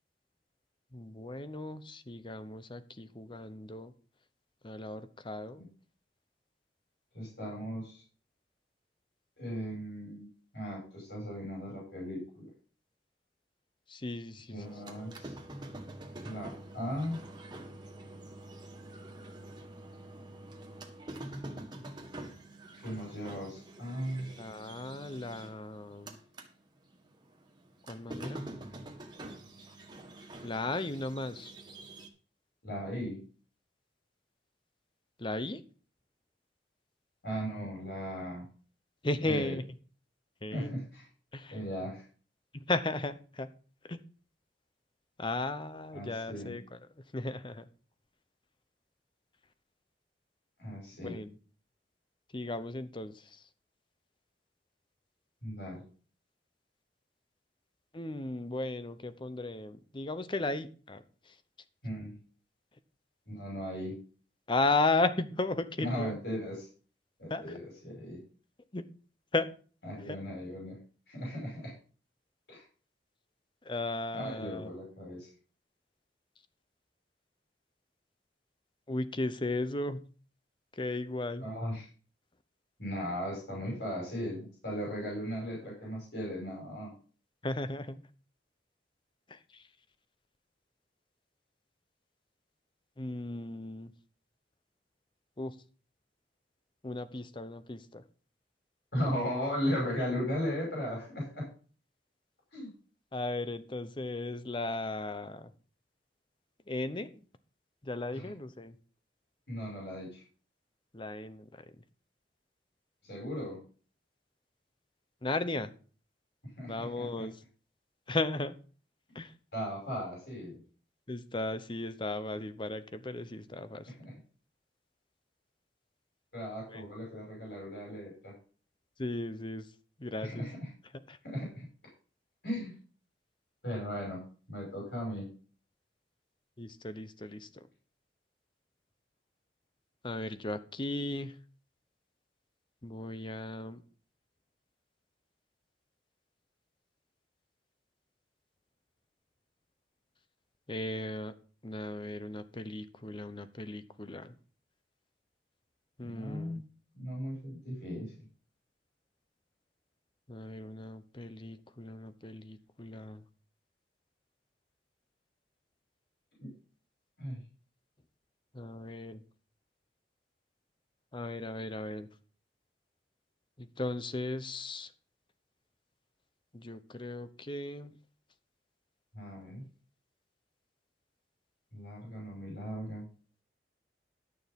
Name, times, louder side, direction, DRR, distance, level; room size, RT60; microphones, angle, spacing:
voice 1, 0.9-3.9 4.6-5.6 13.9-14.7 24.4-26.2 27.9-28.5 30.4-31.5 35.2-35.6 39.0-39.6 40.4-40.7 41.3-41.6 42.5-43.5 43.8-44.0 45.2-46.8 47.1-47.7 51.0-51.4 52.3-53.4 57.9-61.4 64.5-66.2 67.3-67.6 68.7-68.9 69.3-69.5 70.1-70.2 73.6-74.7 78.9-80.0 80.8-81.5 87.4-88.1 89.3-89.7 93.0-93.9 95.4-95.5 96.8-98.0 103.1-105.5 106.7-107.3 107.8-108.8 110.9-111.8 115.2-115.7 116.7-117.4 118.1-118.5 119.1-119.3 121.1-123.9 126.7-126.8 129.0-129.7 130.0-130.5 131.1-131.2 136.6-137.7 140.0-141.4 142.8-143.8 150.7-151.3 151.6-154.3 156.0-156.6 160.3-163.2 168.5-169.2 171.1-172.1 173.6-174.9 176.5-177.9, left 2 dB, 30° left, 12 dB, 0.8 m, -36 dB
voice 2, 7.1-8.0 9.4-10.3 10.5-12.5 14.5-15.3 16.2-17.2 22.8-24.3 32.6-33.2 37.2-38.5 39.2-39.6 40.5-41.1 41.5-42.0 45.9-46.5 50.6-51.2 55.4-55.8 61.8-62.2 63.3-64.0 65.8-66.7 67.2-68.2 69.8-70.8 71.1-71.7 72.5-72.6 74.1-75.3 81.4-81.9 82.8-86.9 98.9-101.4 102.5-102.7 108.1-108.3 109.5-110.2 113.0-113.6 116.6-117.3 119.5-120.6 124.0-124.1 126.3-128.3 130.2-130.7 131.2-131.7 132.4-132.7 133.6-134.2 134.5-135.3 156.0-156.6 156.9-158.1 166.4-166.5 167.2-167.4 179.1-179.6 181.7-183.1, equal, 70° left, -3 dB, 5.6 m, -37 dB
sound 1, 14.6-26.5 26.8-32.1, right 1 dB, 25° right, 1.7 m, -46 dB
11.5 x 6.8 x 5.3 m, 0.39 s
head